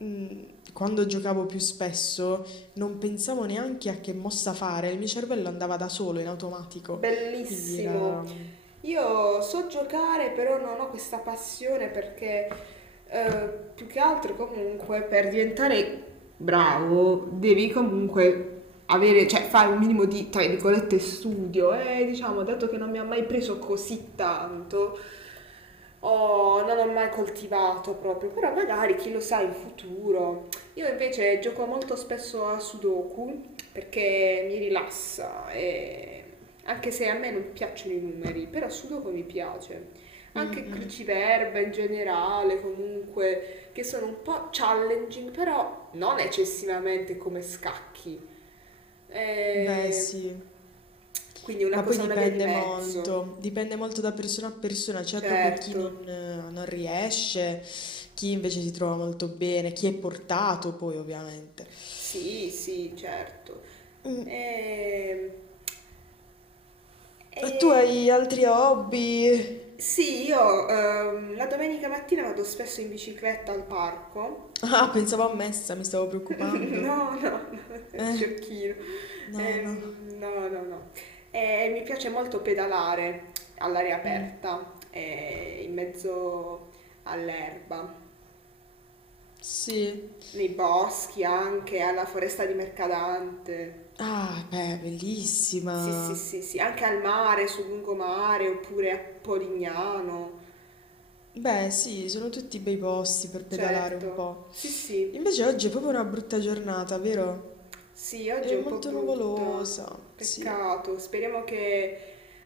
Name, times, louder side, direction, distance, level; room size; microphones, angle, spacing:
voice 1, 0.0-7.0 7.5-8.5 40.3-40.9 49.5-50.4 51.4-62.6 64.0-64.3 67.4-69.6 74.6-76.9 78.0-78.2 79.3-79.8 84.0-84.3 89.4-90.4 94.0-96.2 101.3-107.4 108.4-109.9 110.2-110.5, left 3 dB, 30° left, 0.4 m, -29 dB
voice 2, 6.9-8.2 8.8-12.6 13.1-13.5 13.8-15.9 16.4-18.4 18.9-25.4 26.0-29.6 29.8-33.4 33.7-36.2 36.7-39.8 40.4-43.5 43.8-48.2 49.1-50.1 51.5-53.1 55.2-55.9 62.1-63.3 64.3-65.3 67.4-67.9 69.9-74.4 76.3-81.1 81.3-83.2 83.6-84.6 84.9-86.6 87.1-87.9 90.3-93.7 95.8-100.3 103.6-104.2 104.6-105.1 108.1-109.7 110.4-111.9, right 2 dB, 35° right, 0.6 m, -27 dB
7.1 x 6.1 x 5.3 m
head